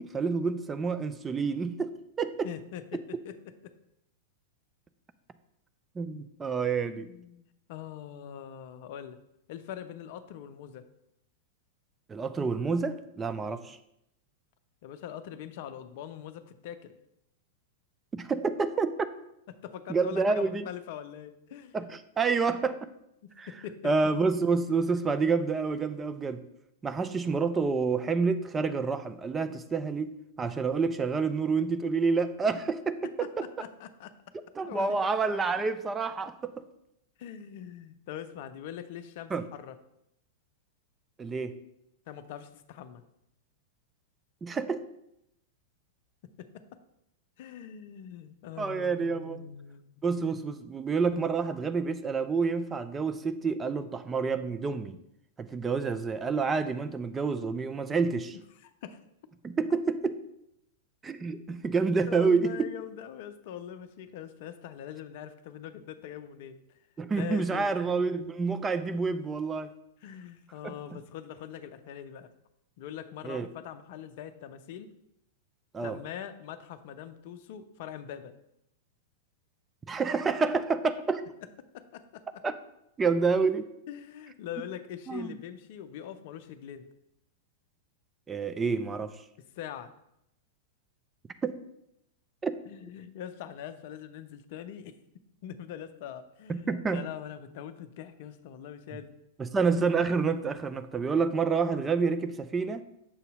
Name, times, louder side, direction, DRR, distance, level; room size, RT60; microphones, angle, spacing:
voice 1, 0.0-2.5 2.9-3.0 6.0-7.1 12.1-13.8 18.1-18.9 19.9-20.6 21.7-22.8 23.4-23.5 23.8-26.4 26.8-33.4 34.6-36.5 39.3-39.5 41.2-41.6 44.4-44.8 48.6-49.4 50.0-55.0 55.4-58.4 59.4-60.2 61.0-62.5 67.0-69.7 70.6-70.7 73.2-73.5 75.7-76.0 79.9-81.3 82.4-82.5 83.0-83.7 85.1-85.4 88.3-89.1 91.4-91.6 92.4-92.6 96.5-97.0 99.4-102.8, right 4 dB, 20° right, 11 dB, 0.4 m, -28 dB
voice 2, 2.4-3.0 3.2-3.3 6.8-9.2 9.5-10.9 13.3-13.6 14.8-16.9 19.6-21.8 23.2-23.8 33.0-33.3 33.6-34.1 34.6-35.5 37.2-39.8 42.1-43.0 46.4-46.6 47.4-50.0 58.6-59.0 61.5-61.6 62.1-66.8 67.1-67.7 70.0-72.3 72.8-74.9 75.8-78.3 81.6-82.4 83.9-86.9 89.6-89.9 92.7-95.0 95.4-99.1, left 9 dB, 55° left, 11 dB, 0.4 m, -43 dB
6.9 x 2.8 x 5.2 m, 0.80 s
hypercardioid pair, 100°, 0 cm